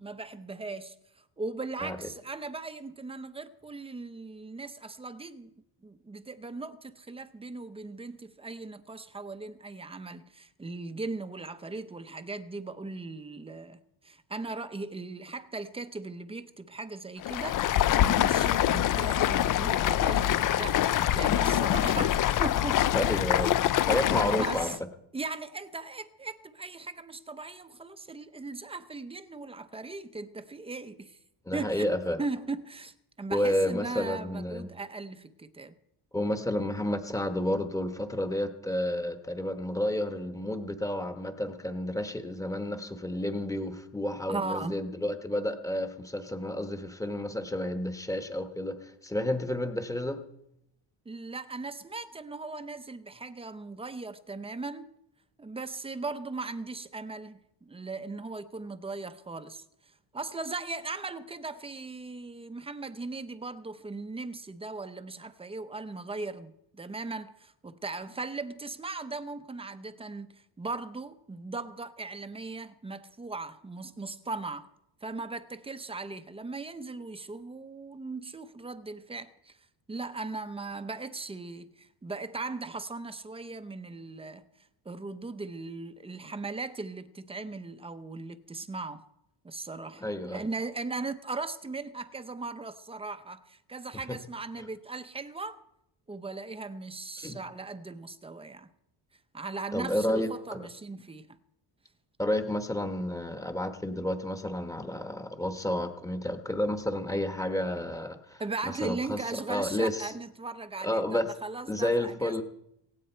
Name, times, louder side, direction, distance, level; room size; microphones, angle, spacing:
voice 1, 0.0-5.5 5.8-17.6 18.0-22.8 24.3-24.8 25.1-31.2 31.5-31.9 32.2-35.8 44.3-44.8 51.1-54.9 55.4-74.7 75.0-79.6 79.9-89.0 89.4-95.6 96.1-98.7 99.3-101.4 108.4-112.4, right 3 dB, 10° right, 0.6 m, -38 dB
Stream, 17.2-24.8, left 12 dB, 45° left, 0.5 m, -25 dB
voice 2, 22.9-23.5 23.9-24.8 31.5-32.2 33.3-34.7 36.1-50.2 90.0-90.4 94.1-94.2 97.2-97.4 99.7-100.6 102.2-108.4 108.8-109.2 109.5-110.1 110.8-111.3 111.7-112.4, left 1 dB, 5° left, 1.1 m, -31 dB
17.5 x 17.0 x 4.4 m
cardioid pair, 160°, 46 cm